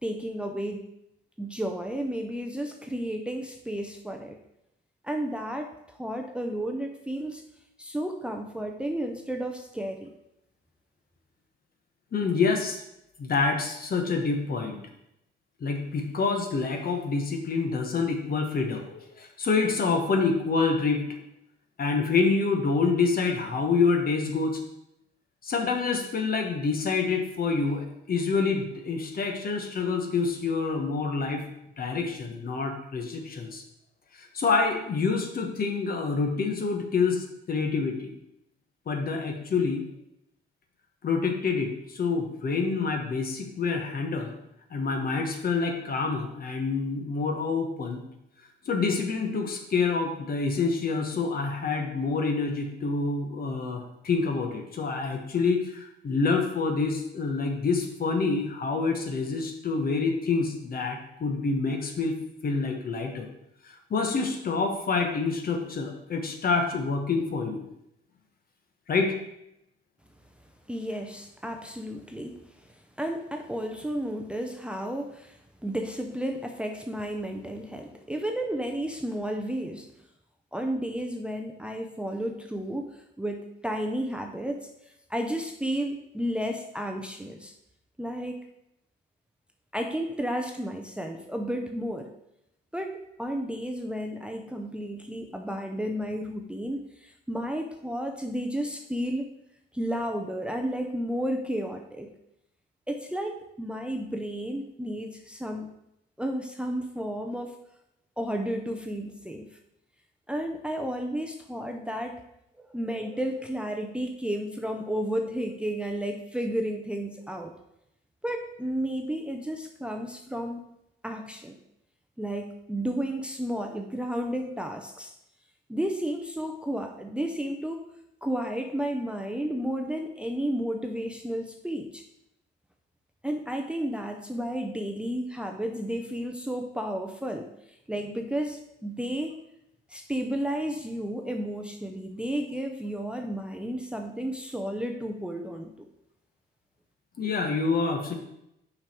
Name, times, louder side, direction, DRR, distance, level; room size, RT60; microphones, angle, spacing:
voice 1, 0.0-0.8 1.4-4.4 5.0-7.4 7.8-10.1 70.7-79.9 80.5-84.7 85.1-87.5 88.0-88.4 89.7-92.1 92.7-99.4 99.7-102.1 102.9-105.7 106.2-107.6 108.2-109.5 110.3-112.2 112.6-117.5 118.2-120.6 121.0-121.5 122.2-125.1 125.7-127.8 128.2-132.0 133.2-137.5 137.9-139.3 139.9-145.7, equal, 5° right, 3 dB, 0.7 m, -32 dB
voice 2, 12.1-12.8 13.2-14.9 15.6-21.1 21.8-24.6 25.4-31.5 31.8-33.6 34.1-38.1 38.9-39.8 41.0-44.3 44.7-48.0 48.6-62.1 62.4-63.3 63.9-67.7 68.9-69.2 147.2-148.1, left 4 dB, 50° left, 4 dB, 1.3 m, -27 dB
5.7 x 5.4 x 4.5 m, 0.82 s
cardioid pair, 90°, 20 cm